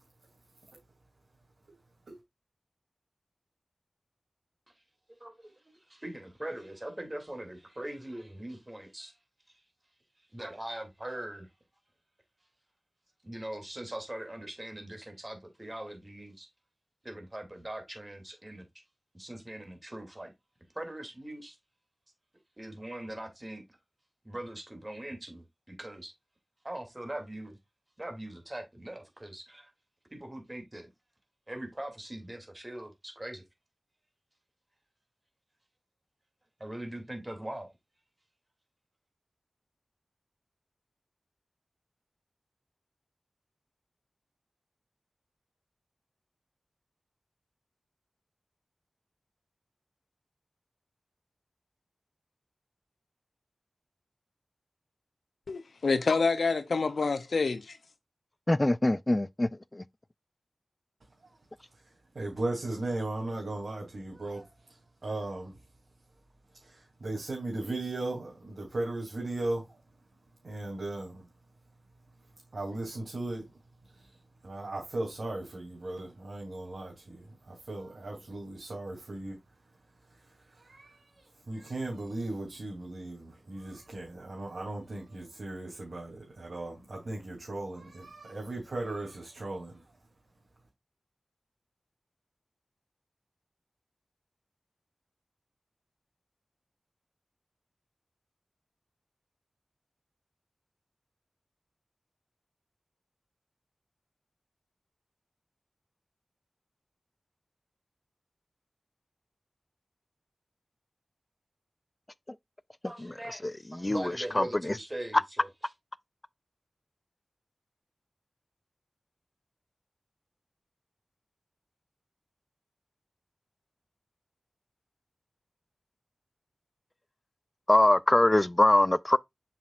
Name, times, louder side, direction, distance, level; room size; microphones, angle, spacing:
voice 1, 5.2-5.5 5.9-9.1 9.5-9.6 10.3-11.5 13.2-16.5 17.0-18.7 19.1-20.3 20.7-21.6 22.6-23.6 24.2-26.1 26.6-27.6 28.0-29.7 30.1-30.9 31.5-33.4 36.6-37.7 112.8-115.5, right 1 dB, 25° right, 2.7 m, -41 dB
voice 2, 55.5-57.8, left 4 dB, 90° left, 0.6 m, -27 dB
voice 3, 58.5-59.8 113.8-114.7 127.7-129.2, left 1 dB, 30° left, 0.4 m, -23 dB
voice 4, 62.1-64.8 65.0-65.6 66.6-69.8 70.4-71.2 72.5-73.5 74.0-74.1 74.4-79.4 80.5-89.8, right 2 dB, 70° right, 3.0 m, -37 dB
7.2 x 6.0 x 2.5 m
cardioid pair, 45°, 0 cm